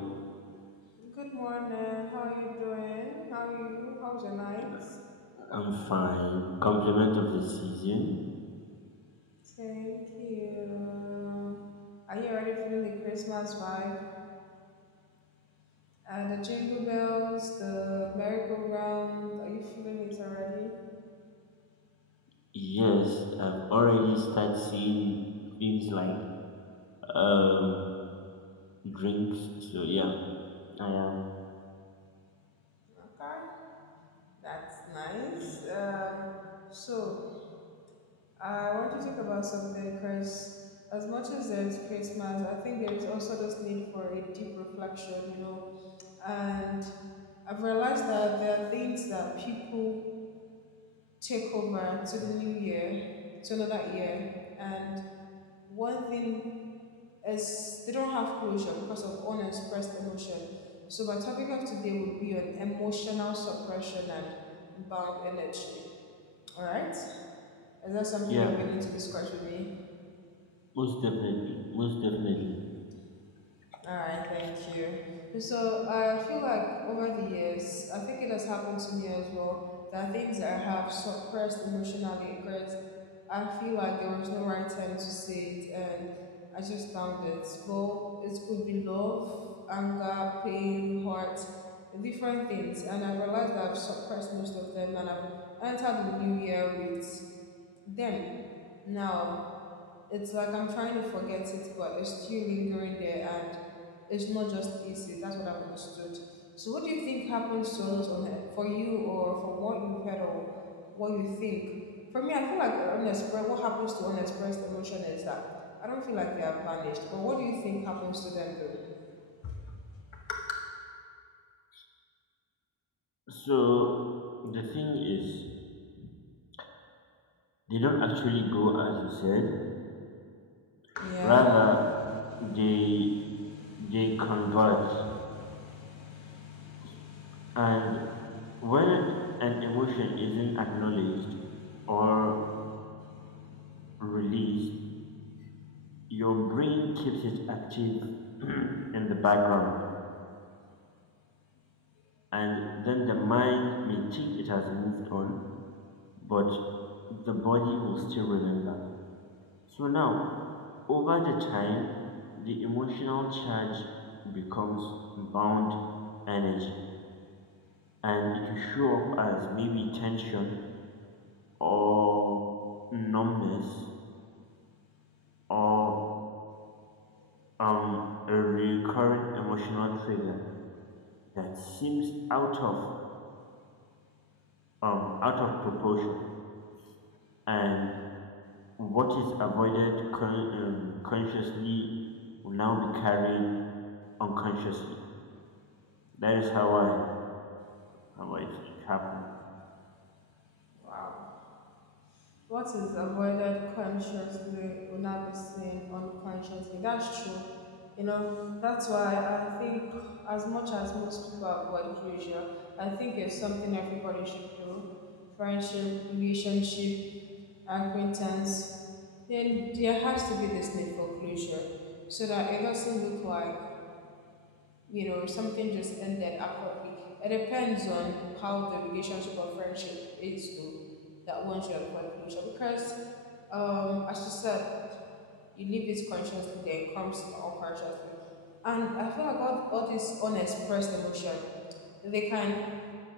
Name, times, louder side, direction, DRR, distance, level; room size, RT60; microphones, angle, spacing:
voice 1, 1.0-4.7 9.5-11.6 12.1-14.0 16.0-20.7 32.9-33.5 34.0-34.1 34.4-36.3 36.7-37.2 38.4-40.5 40.9-45.9 46.2-46.9 47.4-50.0 51.2-53.1 53.4-54.2 54.6-55.0 55.7-56.4 57.2-60.5 60.9-64.3 64.7-65.8 66.5-67.2 67.8-69.7 73.8-75.0 75.3-79.6 79.9-82.7 83.3-86.1 86.5-91.5 91.9-95.2 95.6-97.2 97.8-98.3 98.8-99.4 100.1-103.5 104.1-106.2 106.6-110.4 110.9-111.6 112.1-115.4 115.8-118.8 119.4-119.6 120.3-120.6 130.9-131.5 132.2-134.6 135.2-138.7 139.5-142.0 142.7-146.2 153.0-153.6 196.2-196.5 200.7-201.3 202.5-207.4 208.0-208.3 208.6-212.5 212.8-214.9 215.4-217.0 217.7-218.7 219.3-221.8 222.1-223.5 224.9-230.7 231.3-232.9 233.5-234.7 235.5-238.1 238.6-241.4 242.0-242.6, left 4 dB, 75° left, 1 dB, 1.1 m, -34 dB
voice 2, 5.4-8.2 22.5-25.2 25.6-26.2 27.1-27.9 28.8-30.1 30.8-31.2 35.4-35.6 68.3-68.5 70.7-72.6 123.3-123.9 124.4-125.4 126.0-126.1 127.7-129.6 131.2-131.8 132.4-133.1 133.8-135.0 136.8-136.9 137.6-138.0 138.6-139.0 139.4-141.1 141.9-142.3 144.0-144.7 146.1-148.0 148.4-149.8 152.3-155.4 156.2-156.6 157.1-158.8 159.8-160.2 160.9-161.9 162.4-163.8 164.2-164.9 165.2-165.7 166.3-166.7 168.0-170.5 171.6-172.4 172.9-173.8 175.5-176.0 177.6-178.0 178.3-180.4 181.4-182.8 184.8-186.2 187.5-187.9 188.8-191.9 192.4-193.4 194.2-195.0 196.2-197.1 198.2-198.5 198.8-199.2, left 3 dB, 45° left, 4 dB, 0.9 m, -28 dB
13.0 x 4.7 x 5.8 m, 2.3 s
wide cardioid pair, 175°, 46 cm